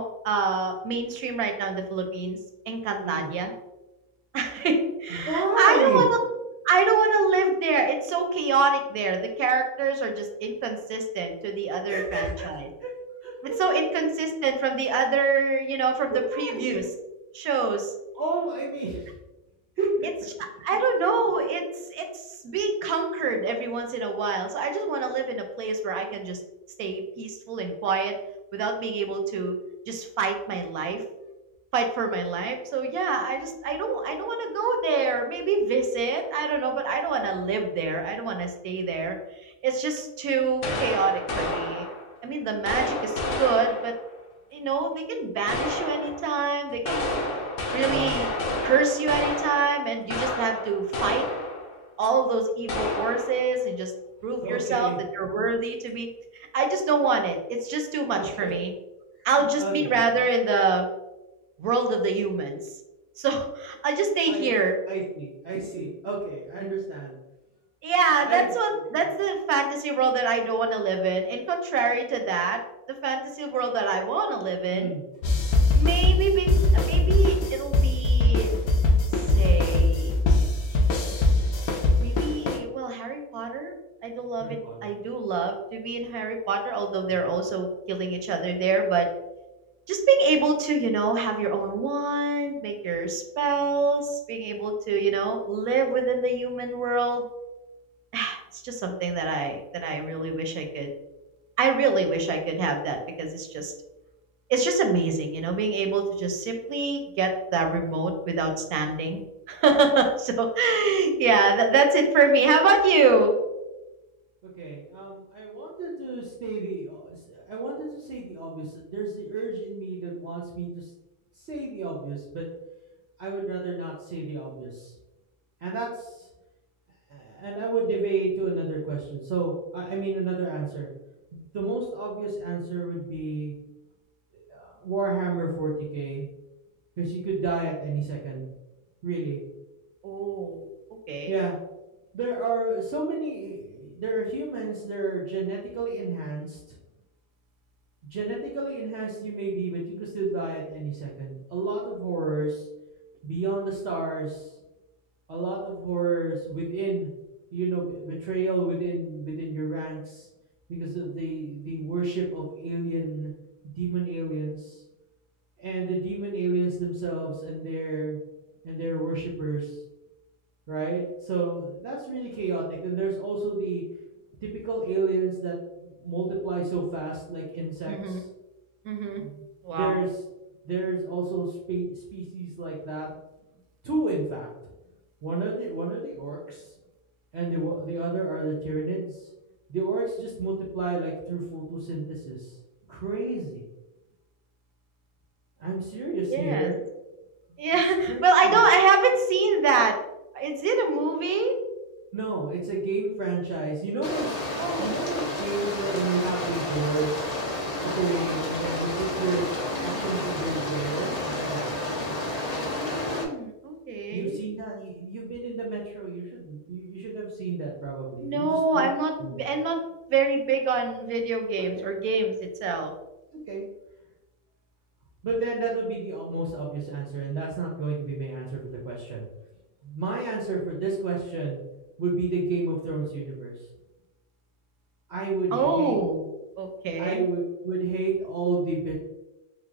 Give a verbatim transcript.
uh, mainstream right now in the Philippines, Encantadia. I don't Why? want to. I don't want to live there. It's so chaotic there. The characters are just inconsistent to the other franchise. It's so inconsistent from the other, you know, from the Why? previous shows. Oh, I mean, It's I don't know. It's it's being conquered every once in a while. So I just want to live in a place where I can just stay peaceful and quiet without being able to just fight my life, fight for my life. So yeah, I just I don't I don't want to go there. Maybe visit. I don't know, but I don't want to live there. I don't want to stay there. It's just too chaotic for me. I mean, the magic is good, but you know, they can banish you anytime. They can really curse you anytime, and you just have to fight all of those evil forces and just prove yourself that okay, you're worthy to be. I just don't want it. It's just too much for okay, me. I'll just be okay. rather in the world of the humans. So I'll just stay I here. I see. I see. Okay, I understand. Yeah, that's I what that's the fantasy world that I don't want to live in. And contrary to that, the fantasy world that I want to live in, mm, maybe be- maybe it'll be, say, maybe, well, Harry Potter. I do love Harry it. I Potter. do love to be in Harry Potter, although they're also killing each other there. But just being able to, you know, have your own wand, make your spells, being able to, you know, live within the human world. It's just something that I that I really wish I could. I really wish I could have that because it's just it's just amazing, you know, being able to just simply get the remote without standing. So, yeah, that, that's it for me. How about you? Okay. Um, I wanted to stay the. o- s- I wanted to say the obvious. There's the urge in me that wants me to s- say the obvious, but I would rather not say the obvious. And that's. And I would deviate to another question. So I I mean another answer. The most obvious answer would be uh, Warhammer forty K because you could die at any second. Really. Oh, okay. Yeah. There are so many there are humans that are genetically enhanced. Genetically enhanced you may be, but you could still die at any second. A lot of horrors beyond the stars, a lot of horrors within, you know, b- betrayal within within your ranks because of the the worship of alien demon aliens and the demon aliens themselves and their and their worshippers, right? So that's really chaotic. And there's also the typical aliens that multiply so fast, like Mm-hmm. insects. Mm-hmm. Wow. There's there's also spe- species like that. Two, in fact. One of the one of the orcs, and the wa- the other are the Tyranids. The orcs just multiply like through photosynthesis. Crazy. I'm serious Yes. here. It's Yeah. Well, I don't. crazy. I haven't seen that. Is it a movie? No, it's a game franchise. You know those you know Oh. those games wherein you have a board to create and then you put your action figures there like that. Mm, You've okay. seen that? You, you've been in the metro. You should you, you should have seen that probably. You just No, I'm not. mm, I'm not very big on video games or okay. games itself. Okay. But then that would be the o- most obvious answer, and that's not going to be my answer for the question. My answer for this question would be the Game of Thrones universe. I would hate Oh, I okay. would would hate all the bit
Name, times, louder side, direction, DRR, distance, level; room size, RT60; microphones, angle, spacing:
voice 1, 0.0-2.4 2.7-3.5 4.3-6.2 6.6-12.7 13.4-16.9 17.3-17.9 20.4-21.6 21.9-22.1 22.4-26.4 26.8-28.1 28.5-29.5 29.9-31.0 31.7-41.9 42.2-44.0 44.5-47.1 47.7-48.3 48.6-51.3 52.0-53.9 54.2-56.1 56.5-58.7 59.2-60.9 61.6-62.6 63.2-64.8 67.8-72.6 72.9-74.9 75.7-78.5 79.3-80.1 82.0-83.7 84.0-89.1 89.9-97.2 98.1-100.9 101.6-103.7 104.5-109.2 109.5-113.4 140.0-140.7 141.1-141.3 177.9-178.2 178.8-179.2 179.6-179.9 196.3-196.7 197.6-200.0 200.3-201.6 204.5-204.9 212.7-214.4 218.2-219.8 220.1-222.9 235.5-236.3 236.6-237.2, right 4 dB, 85° right, 5 dB, 1.1 m, -25 dB
voice 2, 5.1-6.0 11.9-12.9 13.2-13.6 16.1-16.9 18.2-19.1 19.8-20.1 47.7-48.1 54.4-55.0 58.1-58.5 59.6-60.0 64.3-64.5 64.9-67.2 68.2-68.5 68.8-68.9 74.7-75.0 75.5-75.6 84.4-84.9 87.1-87.2 114.4-120.9 121.5-122.5 123.2-124.9 125.6-126.3 127.1-130.9 131.3-133.5 134.3-136.3 137.0-138.5 139.0-139.4 141.3-141.6 142.1-146.8 148.1-152.7 153.2-154.5 155.3-157.1 157.5-160.3 160.7-163.3 163.6-164.8 165.6-168.2 168.6-169.8 170.7-173.8 174.4-178.2 179.2-179.4 179.8-180.2 180.6-183.1 183.8-184.5 185.2-186.7 187.3-189.3 189.7-192.6 192.9-193.6 195.6-196.8 198.0-198.6 202.1-209.4 209.8-211.7 214.1-218.9 219.2-219.4 221.6-221.9 223.5-223.6 225.2-229.3 229.8-231.6 232.0-233.5 235.1-236.0 237.0-239.0, right 3 dB, 60° right, -3 dB, 0.7 m, -30 dB
sound 1, 40.6-42.2 42.7-44.1 45.5-46.3 46.7-51.8 52.0-52.1 52.7-53.5, left 1 dB, 65° left, 0.9 m, -30 dB
sound 2, 75.2-82.6, left 2 dB, 90° left, 1.1 m, -21 dB
sound 3, 204.0-213.2, left 1 dB, 50° left, 0.5 m, -31 dB
3.6 x 3.3 x 2.4 m, 1.0 s
omnidirectional pair, 1.5 m